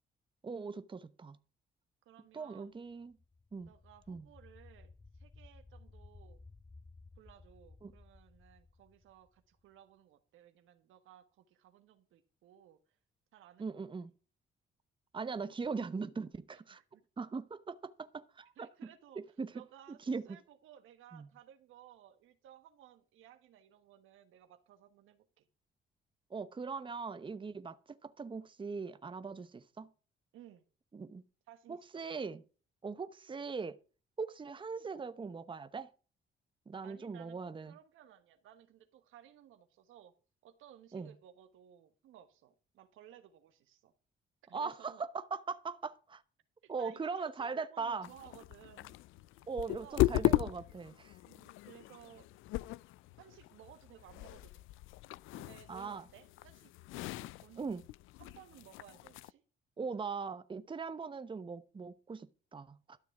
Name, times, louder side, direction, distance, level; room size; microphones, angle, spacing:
voice 1, 0.4-1.4 2.3-3.2 3.5-3.7 4.1-4.3 7.8-7.9 13.6-14.1 15.1-16.8 17.2-18.9 19.1-19.6 20.1-20.4 21.1-21.3 26.3-29.9 30.9-31.2 31.7-32.4 32.8-33.8 34.2-35.9 36.7-37.7 40.9-41.1 44.5-46.2 46.7-48.1 49.5-51.2 55.7-56.0 57.2-57.3 57.6-57.8 59.8-63.0, right 5 dB, 25° right, 0.9 m, -40 dB
voice 2, 2.0-2.7 3.6-6.4 7.2-13.0 13.3-13.9 16.7-17.0 18.6-19.2 19.5-25.5 30.3-30.6 31.5-32.1 36.8-40.1 40.4-43.9 44.4-45.0 46.6-49.0 49.6-50.1 51.2-52.3 53.2-54.7 55.3-56.7 57.4-57.6 58.2-59.4, right 11 dB, 85° right, 1.5 m, -58 dB
sound 1, 2.9-9.7, left 3 dB, 15° left, 0.5 m, -57 dB
sound 2, 48.0-59.3, left 17 dB, 90° left, 0.4 m, -37 dB
12.5 x 6.9 x 4.8 m
cardioid pair, 90°, 20 cm